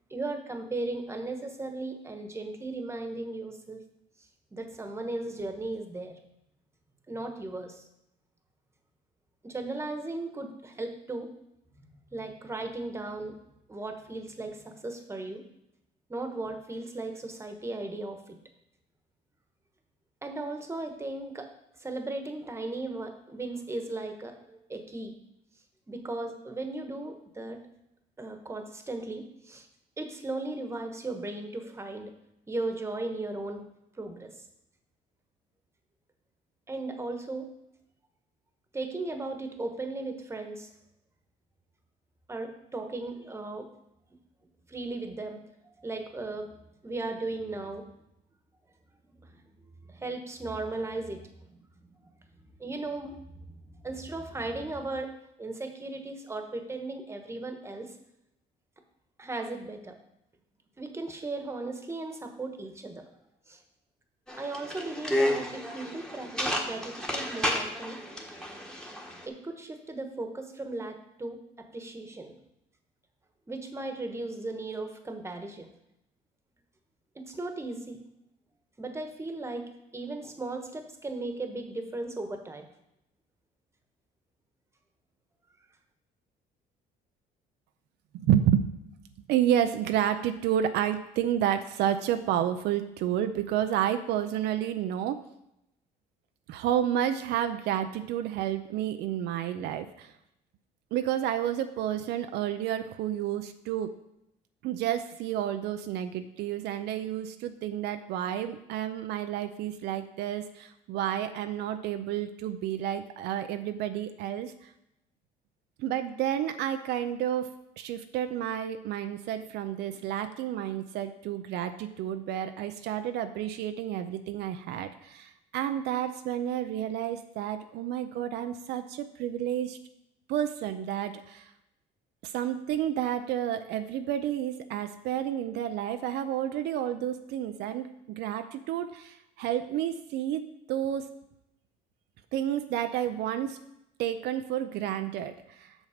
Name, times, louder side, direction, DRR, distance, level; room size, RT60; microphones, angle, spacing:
voice 1, 0.1-3.8 4.5-6.2 7.1-7.8 9.4-11.3 12.1-13.3 13.7-15.4 16.1-18.4 20.2-21.5 21.8-25.1 25.9-27.6 28.2-29.7 30.0-32.1 32.5-33.6 34.0-34.3 36.7-37.5 38.7-40.7 42.3-43.7 44.7-45.4 45.8-46.5 46.8-47.8 49.3-49.4 49.8-51.7 52.6-53.2 53.5-55.1 55.4-57.9 59.2-60.0 60.8-63.1 63.5-63.6 64.4-68.0 69.3-72.4 73.5-75.7 77.1-78.0 78.8-82.7, right 2 dB, 15° right, 5 dB, 1.2 m, -36 dB
sound 1, 64.3-69.3, left 1 dB, 5° left, 1.3 m, -32 dB
voice 2, 88.2-88.7 89.3-95.2 96.5-100.1 100.9-103.9 104.6-114.7 115.8-129.8 130.3-131.5 132.2-141.1 142.3-143.6 144.0-145.7, right 10 dB, 80° right, 9 dB, 0.6 m, -30 dB
7.2 x 6.4 x 5.0 m, 0.84 s
cardioid pair, 110°, 17 cm